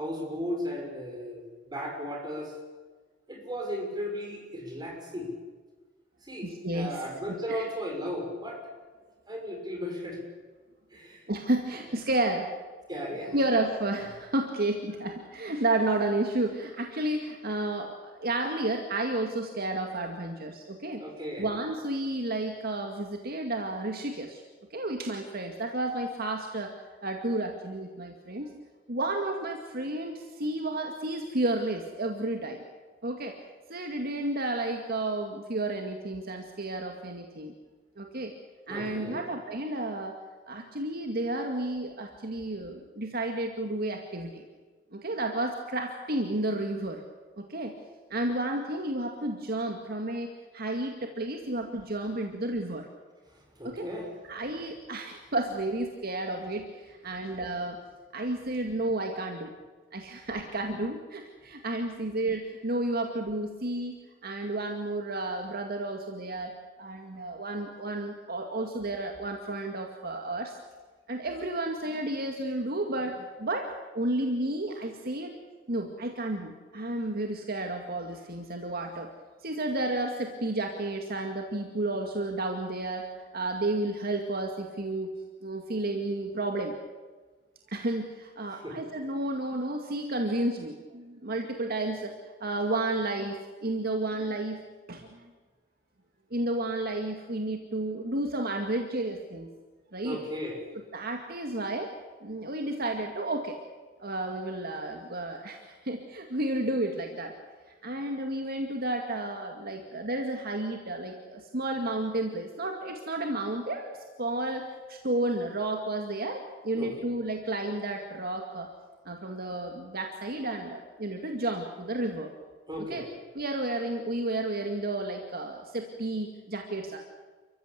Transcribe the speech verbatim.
houseboats and uh, backwaters. It was incredibly relaxing. See, uh, Yes. adventure also I love, but I'm a little bit Scare. scared. Yeah. You're a okay, that, that not an issue. Actually, uh, earlier I also scared of adventures. Okay, Okay. once we like uh, visited uh, Rishikesh. Okay, with my friends. That was my first uh, uh, tour actually with my friends. One of my friends, she was she is fearless every time. Okay, so she didn't uh, like uh, fear anything and scare of anything. Okay, and what Okay. happened? Uh, actually there we actually uh, decided to do a activity. Okay, that was crafting in the river. Okay, and one thing, you have to jump from a height place, you have to jump into the river. Okay, Okay. i i was very scared of it, and uh, I said no, I can't do. I, I can't do. And she said no, you have to do. See, and one more uh, brother also there, and uh, one one al- also there, one friend of uh, ours, and everyone said yes, we will do, but but only me, I said no, I can't do. I'm very scared of all these things and the water. She said there are safety jackets and the people also down there, uh, they will help us if you mm, feel any problem. And uh, I said no, no, no. She convinced me multiple times. Uh, one life, in the one life, in the one life we need to do some adventurous things, right? Okay. So that is why mm, we decided to, okay, uh, we will uh, uh, we will do it like that. And we went to that uh, like uh, there is a height, uh, like a small mountain place, not, it's not a mountain, small stone rock was there. You need to Okay. like climb that rock uh, uh, from the backside, and you need to jump to the river. Okay, Okay. we are wearing we were wearing the like uh, safety jackets. uh,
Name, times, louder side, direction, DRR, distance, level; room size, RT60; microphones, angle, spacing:
voice 1, 0.0-1.4 1.7-2.6 3.3-5.3 6.2-6.5 6.7-8.6 9.3-10.2 10.9-11.3 12.9-13.4 21.0-21.5 38.7-39.3 53.3-54.1 88.5-88.8 100.0-100.6 116.7-116.9 122.7-123.2, equal, 20° right, 1 dB, 6.1 m, -35 dB
voice 2, 6.4-7.0 7.5-7.7 11.3-12.5 13.3-21.0 21.4-24.4 24.7-26.7 27.0-28.5 28.9-32.6 33.0-33.4 33.7-37.5 38.0-38.3 38.7-40.1 40.5-44.4 44.9-47.0 47.4-47.7 48.1-52.8 53.6-53.9 54.2-57.8 58.1-59.5 59.9-64.0 64.2-66.5 66.8-70.5 71.1-75.3 75.7-79.1 79.4-83.1 83.3-85.1 85.4-86.7 87.7-94.6 94.9-95.2 96.3-99.5 99.9-100.2 100.9-101.9 102.2-103.6 104.0-107.3 107.8-118.7 119.1-122.3 122.8-123.0 123.3-127.0, right 2 dB, 55° right, 3 dB, 2.2 m, -32 dB
29.5 x 15.5 x 8.2 m, 1.4 s
head